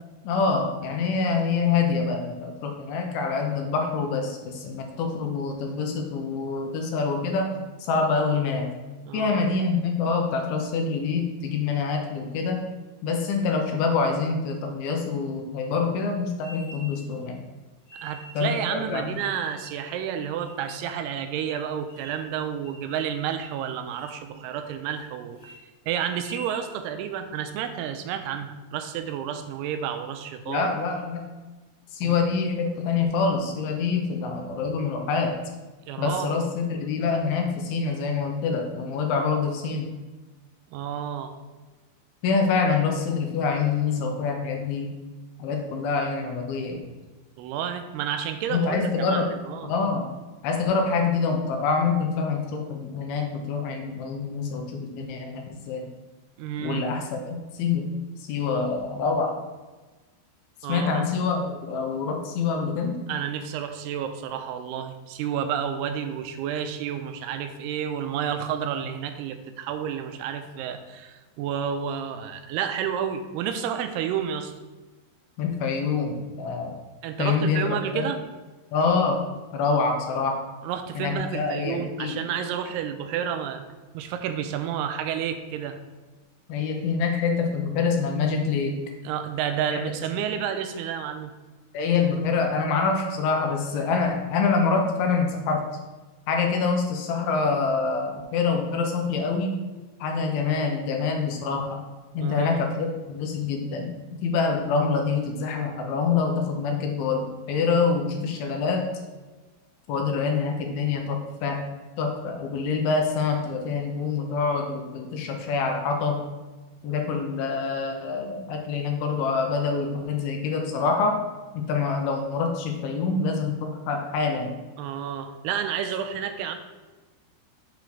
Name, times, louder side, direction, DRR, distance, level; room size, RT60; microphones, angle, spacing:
voice 1, 0.2-8.7 9.1-12.7 13.0-17.4 18.3-19.2 30.5-31.3 31.9-35.4 36.0-39.9 42.2-44.9 45.4-46.8 48.5-49.3 49.6-50.1 50.4-55.9 56.6-57.9 58.2-59.4 60.7-63.0 75.4-76.8 77.2-77.6 77.9-78.1 78.7-79.2 79.5-80.4 81.0-82.2 86.5-88.8 89.7-89.8 91.7-95.7 96.3-99.6 100.0-101.8 102.1-108.9 109.9-111.6 112.0-116.2 116.8-121.2 121.5-124.5, left 4 dB, 80° left, 3 dB, 2.5 m, -26 dB
voice 2, 9.1-9.5 17.9-25.5 25.9-30.7 32.0-32.2 35.9-36.3 40.7-41.3 47.4-49.7 56.4-56.9 60.6-61.1 63.1-74.5 77.0-78.2 80.6-83.7 83.9-85.8 89.0-91.3 102.2-102.5 124.8-126.6, right 8 dB, 85° right, 8 dB, 2.5 m, -30 dB
sound 1, 16.4-17.2 17.9-18.7 19.2-19.9 20.4-20.9 21.3-21.4 21.9-22.3 22.6-23.2 23.4-23.6 23.9-24.2 24.6-25.1 25.3-25.6 26.1-26.7, right 2 dB, 60° left, 3.2 m, -46 dB
6.7 x 5.0 x 3.2 m, 1.2 s
omnidirectional pair, 4.6 m